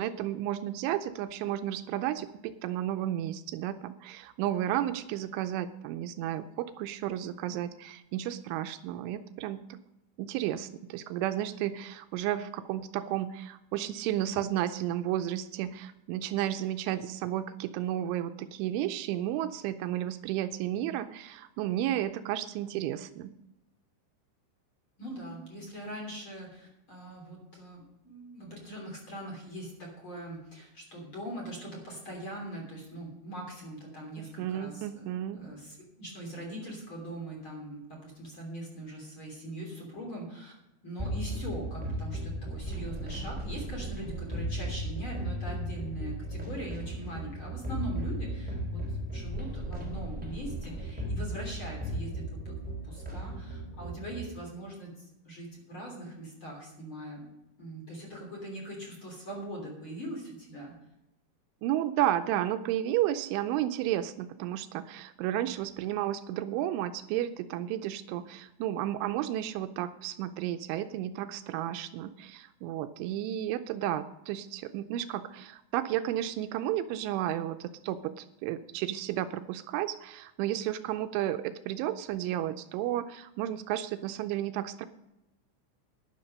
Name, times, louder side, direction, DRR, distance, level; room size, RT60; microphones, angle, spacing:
voice 1, 0.0-9.8 10.2-23.3 34.2-35.4 61.6-84.9, right 12 dB, 85° right, 9 dB, 3.0 m, -32 dB
voice 2, 25.0-35.0 35.3-40.5 40.8-57.2 57.6-60.7, right 1 dB, 30° left, -1 dB, 3.3 m, -41 dB
sound 1, 41.0-54.3, right 1 dB, 5° right, 0.9 m, -36 dB
11.5 x 10.5 x 5.3 m, 0.91 s
omnidirectional pair, 5.6 m